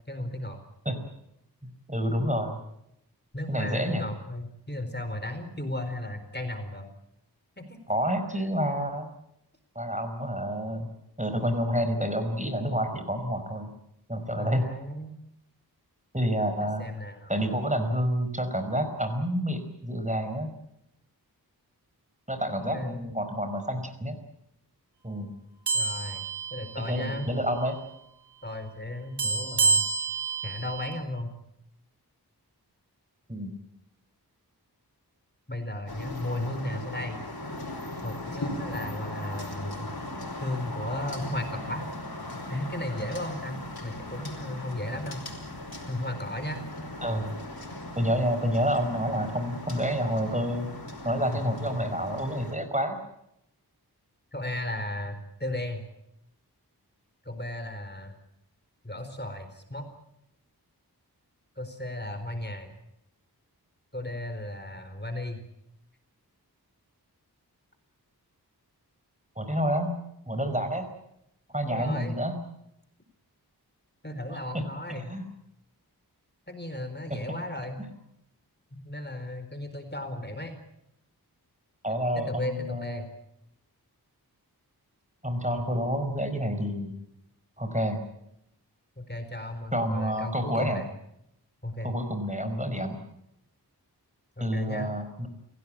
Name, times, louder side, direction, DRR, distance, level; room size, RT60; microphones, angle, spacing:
voice 1, 0.1-0.6 3.3-6.9 7.6-7.8 14.4-15.2 16.6-17.3 22.7-23.1 25.7-26.2 26.5-27.3 28.4-29.8 30.4-31.3 35.5-37.2 38.0-39.9 40.4-41.9 42.5-45.2 45.9-46.6 51.3-51.7 54.3-55.9 57.2-58.1 58.8-59.9 61.6-62.7 63.9-65.4 71.6-72.2 74.0-75.1 76.5-77.8 78.7-80.5 82.3-83.1 89.0-90.8 91.6-91.9 94.4-94.9, left 1 dB, 25° left, 7 dB, 4.3 m, -35 dB
voice 2, 1.9-2.6 3.5-4.0 7.9-9.1 9.7-10.9 11.2-13.7 14.1-14.7 16.1-16.8 17.3-20.5 22.3-24.2 25.0-25.3 26.9-27.8 29.2-29.4 33.3-33.5 47.0-47.3 47.9-50.7 51.0-53.0 69.4-69.9 70.3-70.9 71.5-72.4 74.3-74.6 74.9-75.2 77.1-77.2 81.8-83.0 85.2-86.9 87.6-88.0 89.7-90.8 91.8-93.0 94.4-95.3, equal, 20° right, 7 dB, 5.1 m, -29 dB
sound 1, 25.7-27.3 27.6-27.8 29.2-30.9, right 4 dB, 90° right, 4.3 m, -28 dB
sound 2, 35.9-52.5, left 1 dB, 65° left, 5.4 m, -38 dB
29.5 x 17.5 x 8.8 m, 0.81 s
wide cardioid pair, 40°, 39 cm